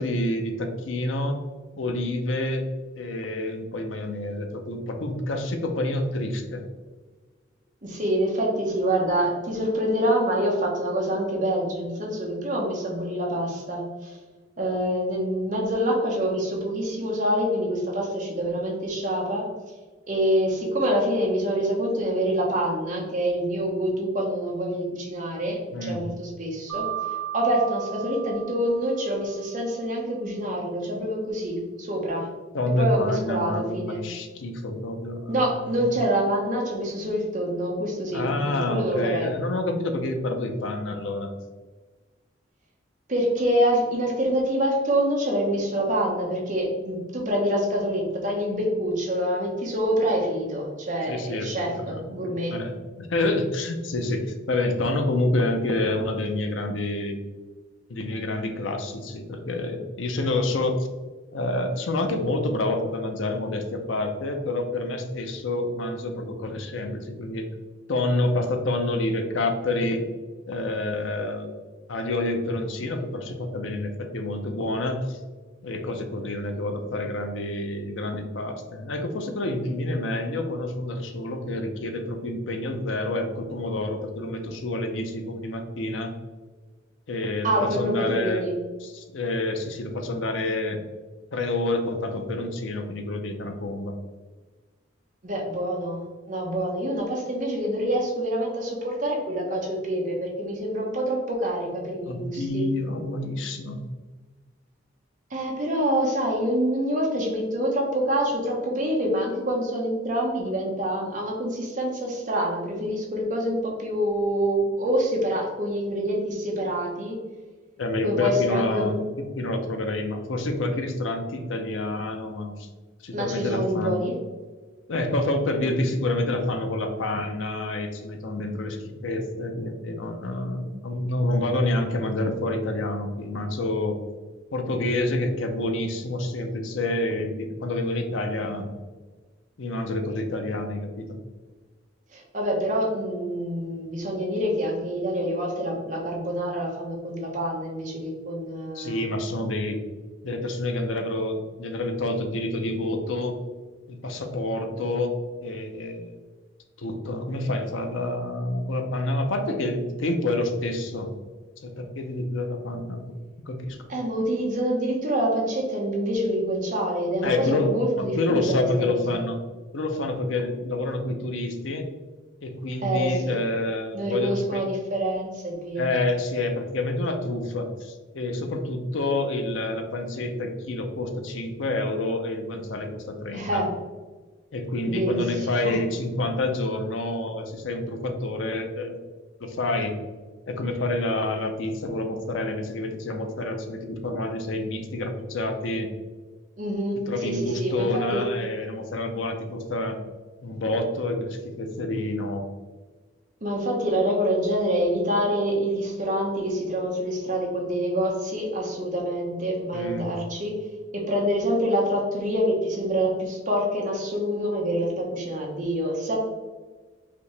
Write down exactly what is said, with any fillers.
di, di tacchino, olive e un po' di maionese, proprio, proprio un classico panino triste. Sì, in effetti sì, guarda, ti sorprenderà, ma io ho fatto una cosa anche peggio, nel senso che prima ho messo a bollire la pasta, eh, nel in mezzo all'acqua ci avevo messo pochissimo sale, quindi questa pasta è uscita veramente sciapa e siccome alla fine mi sono resa conto di avere la panna, che è il mio go-to quando non ho voglia di cucinare, cioè Mm. molto spesso, ho aperto una scatoletta di tonno e ce l'ho messa senza neanche cucinarlo, cioè proprio così, sopra, e Tonno poi e ho panna, mescolato, mamma, che fine. schifo proprio. No, non c'era la panna, ci ho messo solo il tonno, questo sì, per Ah, quello te ok. lo farei. Non ho capito perché hai parlato di panna allora. Perché al- in alternativa al tonno ci avrei messo la panna, perché mh, tu prendi la scatoletta, tagli il beccuccio, la metti sopra e hai finito. Sì, Cioè, sì, è chef, vabbè. gourmet. Eh, sì, sì. Vabbè, il tonno comunque è anche uno dei miei grandi, dei miei grandi classici, perché io essendo da solo, eh, sono anche molto bravo a fare da mangiare, modesti a parte, però per me stesso mangio proprio cose semplici, quindi tonno, pasta tonno, olive, capperi, eh, aglio, olio e peperoncino, che però se fatta bene in effetti è molto buona, e cose così, non è che vado a fare grandi, grandi paste. Ecco, forse quello che mi viene meglio quando sono da solo, che richiede proprio impegno zero, è col pomodoro, perché lo metto su alle dieci come di mattina e lo Ah, lo fai faccio proprio tu, andare, quindi. eh, sì, sì, lo faccio andare tre ore con tanto peperoncino, quindi quello diventa una bomba. Beh, buono. No, buono. Io una pasta invece che non riesco veramente a sopportare è quella cacio e pepe, perché mi sembra un po' troppo carica per i miei gusti. Oddio, buonissimo. Eh, però, sai, ogni ogni volta ci mettono troppo cacio, troppo pepe, ma anche quando sono entrambi diventa, ha una consistenza strana. Preferisco le cose un po' più o separate, con gli ingredienti separati, Eh, ma io come può quello qui essere anche un... non, qui non lo troverei, ma forse in qualche ristorante italiano, ma Ma ce ne sicuramente la sono di fanno. buoni? Eh, no, stavo per dirti, sicuramente la fanno con la panna e ci mettono dentro le schifezze, quindi non, non- non vado neanche a mangiare fuori italiano, quindi mangio portoghese che, che è buonissimo, semplice, e quindi quando vengo in Italia mi mangio le cose italiane, capito? Vabbè, però mh, bisogna dire che anche in Italia alle volte la, la carbonara la fanno con la panna invece che con... Sì, ma sono dei- delle persone che andrebbero, gli andrebbe tolto il diritto di voto, il passaporto e tutto. Come fai a farla con la panna? Ma a parte che il tempo è lo stesso, cioè perché devi usare la panna? Non capisco. Eh, ma utilizzano addirittura la pancetta invece per il guanciale ed è una Eh, cosa quello, molto quello lo difficile da so perché lo mantenere. fanno. Quello lo fanno perché lavorano con i turisti e Eh quindi sì, eh, non vogliono... riconoscono la differenza e via. eh, sì, è praticamente una truffa e soprattutto il- la pancetta il chilo costa cinque euro e il guanciale costa trenta. Eh, E quindi quando ne fai verissimo. cinquanta al giorno, se sei un truffatore, eh, lo fai. È come fare la, la pizza con la mozzarella, invece che metterci la mozzarella, ci metti più formaggi, sei misti, grattugiati, ti Mhm, trovi sì, in sì, sì, ma infatti bustona e la mozzarella buona ti costa un botto e quelle schifezze lì, no. Ma infatti la regola in genere è evitare i ristoranti che si trovano sulle strade con dei negozi, assolutamente, mai Mm. andarci, e prendere sempre la trattoria che ti sembra la più sporca in assoluto, ma che in realtà cucina a Dio. Se-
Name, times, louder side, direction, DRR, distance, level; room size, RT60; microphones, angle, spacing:
voice 1, 0.0-1.4 1.8-2.7 3.0-6.6 25.7-26.1 32.5-35.3 35.7-35.9 38.1-41.3 51.1-52.2 52.5-52.7 53.0-57.2 57.9-60.9 61.3-67.5 67.9-70.0 70.5-71.5 71.9-75.2 75.6-86.1 87.1-88.5 88.8-90.8 91.3-94.0 102.1-103.8 117.8-122.7 123.0-124.0 124.9-134.0 134.5-138.7 139.6-141.2 148.7-149.8 150.2-153.4 153.9-155.2 155.4-156.1 156.8-161.1 161.6-163.0 163.5-163.8 167.2-169.4 169.7-171.8 172.4-174.6 175.8-183.7 184.5-189.0 189.4-190.0 190.5-195.9 197.1-200.0 200.4-202.5 209.7-210.2, left 2 dB, 80° left, 5 dB, 0.6 m, -28 dB
voice 2, 7.8-14.1 14.6-19.5 20.1-26.9 27.3-32.3 32.8-34.0 35.3-39.3 43.1-52.6 87.4-88.5 95.2-102.6 105.3-117.2 118.0-118.9 123.1-124.1 142.1-149.0 163.9-169.0 172.8-173.4 173.9-175.9 183.3-183.7 184.9-185.2 185.6-185.7 196.6-198.2 203.4-210.6 210.9-216.2, equal, 40° right, -1 dB, 1.0 m, -26 dB
Mallet percussion, 26.7-29.5, right 12 dB, 10° left, 1.2 m, -35 dB
5.1 x 2.8 x 3.3 m, 1.3 s
head